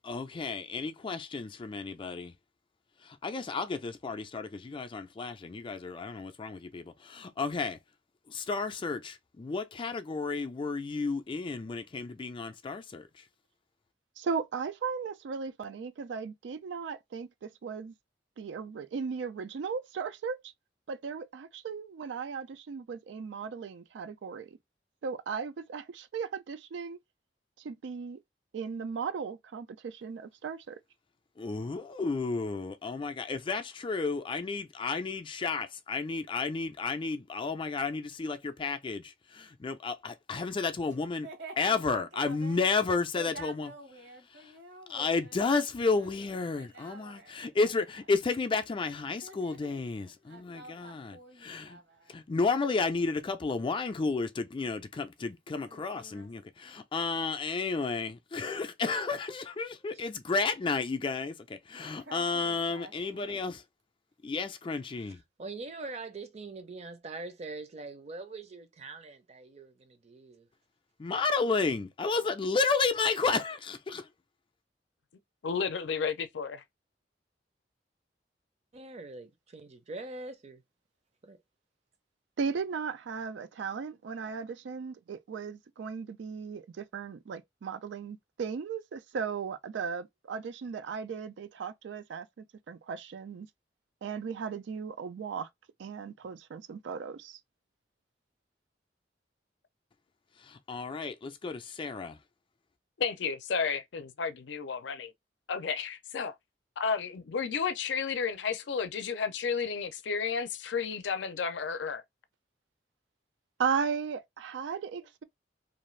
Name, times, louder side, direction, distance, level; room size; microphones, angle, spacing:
voice 1, 0.0-2.3 3.0-7.8 8.3-13.1 31.4-41.3 41.6-43.7 44.9-51.8 52.1-63.6 64.2-65.2 71.0-74.1 100.5-102.2, left 4 dB, 30° left, 0.4 m, -32 dB
voice 2, 14.2-17.9 18.4-20.5 20.9-24.6 25.0-27.0 27.6-28.2 28.5-30.8 82.4-93.5 94.0-95.5 95.8-97.4 113.6-115.2, right 6 dB, 90° right, 0.4 m, -36 dB
voice 3, 41.2-42.7 43.1-45.6 45.9-47.7 49.0-52.2 55.7-56.3 62.0-63.3, right 2 dB, 70° right, 1.2 m, -49 dB
voice 4, 65.1-70.5 78.7-80.6 81.2-81.4, right 3 dB, 40° right, 0.6 m, -43 dB
voice 5, 75.4-76.6 103.0-105.1 105.5-106.4 106.8-112.0, left 5 dB, 85° left, 0.5 m, -32 dB
2.6 x 2.4 x 3.1 m
head